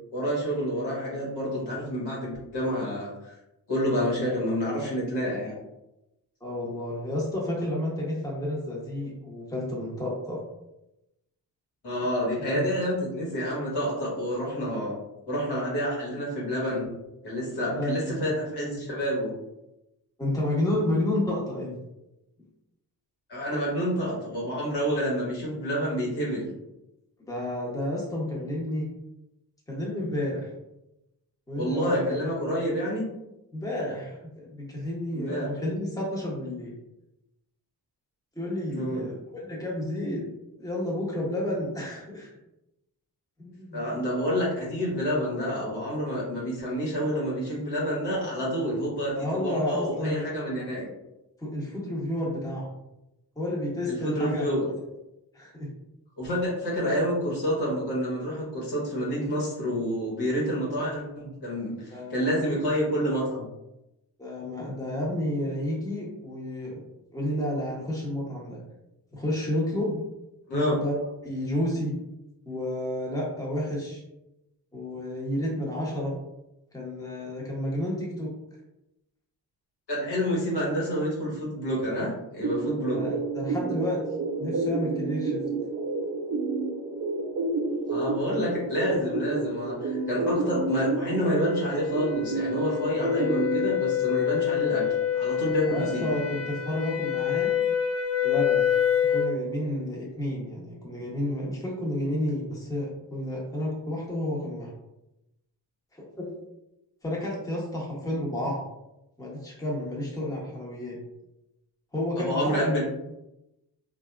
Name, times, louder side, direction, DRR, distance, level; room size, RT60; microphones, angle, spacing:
voice 1, 0.1-3.4 3.7-5.5 11.8-14.9 15.3-16.9 17.2-19.3 23.3-26.5 31.5-33.0 35.1-35.5 38.7-39.1 43.7-50.9 53.9-54.7 56.2-63.4 70.5-70.8 79.9-83.1 87.9-96.1 112.2-112.8, equal, 60° left, -5 dB, 1.3 m, -28 dB
voice 2, 6.4-10.4 12.5-12.7 17.6-18.3 20.2-21.8 27.3-28.9 29.7-30.5 31.5-31.9 33.5-36.7 38.3-40.2 40.6-42.3 43.4-44.0 49.1-50.3 51.4-52.7 53.4-54.4 55.3-55.7 61.9-62.3 64.2-66.8 67.1-68.6 69.1-70.0 70.5-70.9 71.2-71.9 72.5-74.0 74.7-76.1 76.7-78.3 82.9-84.0 84.4-85.4 95.7-97.5 98.2-98.7 99.1-104.7 106.2-106.3 107.0-108.7 109.2-111.0 111.9-112.6, left 1 dB, 10° left, -5 dB, 1.1 m, -31 dB
sound 1, 82.4-93.7, right 3 dB, 45° right, 0.6 m, -30 dB
sound 2, 89.5-99.4, left 9 dB, 35° left, 0.5 m, -28 dB
2.7 x 2.4 x 2.3 m, 0.91 s
supercardioid pair, 40°, 44 cm